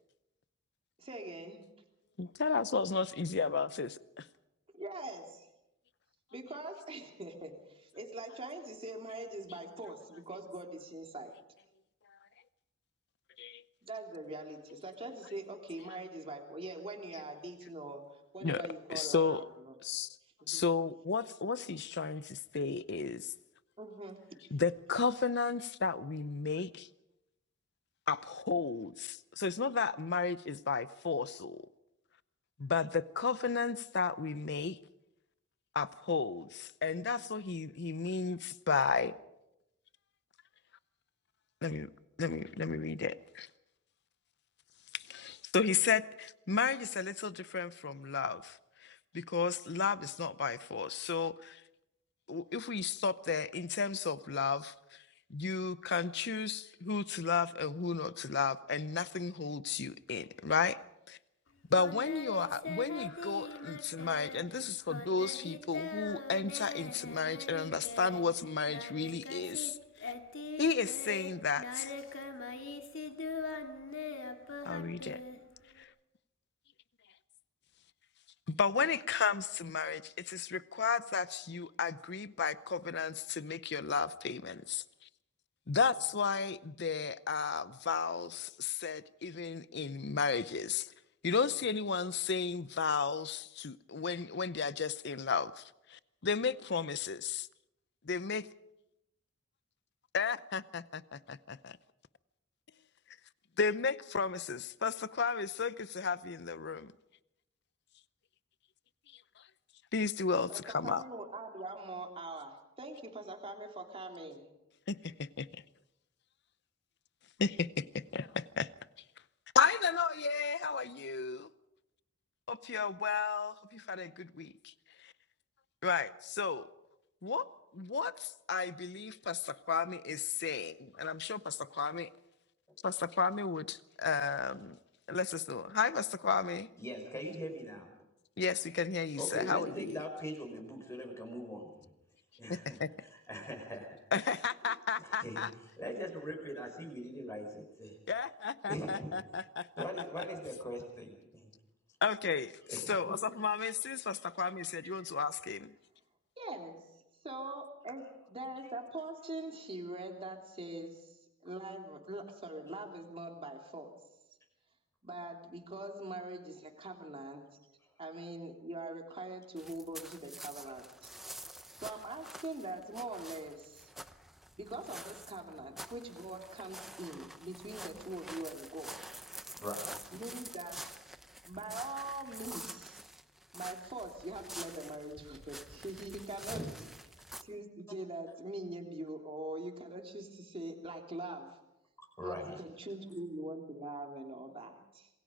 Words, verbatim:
Say again. Tell us what's not easy about it. Yes. Because it's like trying to say marriage is by force because God is inside. That's the reality. It's like trying to say, okay, marriage is by force. Yeah, when you are dating or whatever yeah. you call so, it. So what, what he's trying to say is mm-hmm. the covenants that we make upholds. So it's not that marriage is by force, but the covenants that we make upholds. And that's what he, he means by, let me, let me, let me read it. So he said, marriage is a little different from love because love is not by force. So if we stop there, in terms of love, you can choose who to love and who not to love, and nothing holds you in, right? But when you are, when you go into marriage, and this is for those people who enter into marriage and understand what marriage really is, he is saying that, I'll read it. But when it comes to marriage, it is required that you agree by covenants to make your love payments. That's why there are vows said even in marriages. You don't see anyone saying vows to when, when they are just in love. They make promises. They make they make promises. Pastor Kwame, it's so good to have you in the room. Please do well to come up. Thank you, Pastor Kwame, for coming. I don't know, yeah. How are you? Hope you're well. Hope you've had a good week. Right. So, what what I believe Pastor Kwame is saying, and I'm sure Pastor Kwame, Pastor Kwame would um let us know. Hi, Pastor Kwame. Yes, can you hear me now? Yes, we can hear you, okay, sir. How are you? Take that page of the book so that we can move on. Let's just rip it. I see you didn't write it. what, is, what is the question? Okay, so Pastor Kwame, since Pastor Kwame said you want to ask him. Yes, so uh, there's a portion she read that says, love, sorry, love is not by force, but because marriage is a covenant, I mean, you are required to hold on to the covenant. So I'm asking that more or less, because of this covenant, which God comes in between the two of you and God, right, means that by all means, by force, you have to let the marriage be perfect. You cannot choose to say that me and you, or you cannot choose to say like love. Right. You can choose who you want to love and all that.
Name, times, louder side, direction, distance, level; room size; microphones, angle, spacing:
voice 1, 1.0-1.6 4.7-5.5 6.3-11.3 13.8-19.8 20.4-20.6 23.8-24.2 110.5-114.5 156.4-156.8 157.2-163.9 165.0-167.4 168.0-171.1 171.8-173.9 174.6-179.1 180.1-180.8 181.5-183.0 183.5-186.6 187.4-191.6 192.2-195.1, right 1 dB, 30° right, 3.2 m, -43 dB
voice 2, 2.2-4.3 12.1-12.2 13.4-13.6 18.4-18.6 18.9-19.4 19.8-20.1 20.5-23.3 24.5-26.9 28.1-31.6 32.6-34.8 35.7-39.1 41.6-41.9 42.2-43.5 44.9-51.6 52.3-55.0 55.3-60.8 61.1-61.2 61.7-70.1 70.6-71.9 74.6-75.2 75.8-75.9 78.5-84.8 85.7-90.9 91.2-95.6 95.9-97.5 98.0-98.5 100.1-101.4 103.6-106.9 109.9-111.0 114.9-115.0 117.4-118.7 119.5-121.5 122.5-124.7 125.0-125.1 125.8-126.7 127.2-127.5 127.7-132.1 132.8-134.8 135.1-136.7 138.4-140.0 142.5-142.9 144.1-145.5 148.1-149.7 152.0-155.7, left 5 dB, 60° left, 0.7 m, -33 dB
Singing, 61.8-69.7 70.0-75.8, left 4 dB, 85° left, 2.1 m, -42 dB
voice 3, 136.8-137.9 139.2-141.8 142.4-142.8 143.3-144.3 145.0-145.4 145.8-148.0 148.7-149.1 149.8-151.5 152.7-153.1 158.0-158.1 179.6-180.1 186.5-186.7 192.2-192.6, equal, 15° left, 5.1 m, -42 dB
sound 1, 169.6-187.4, right 1 dB, ahead, 0.8 m, -48 dB
27.5 x 21.5 x 5.2 m
head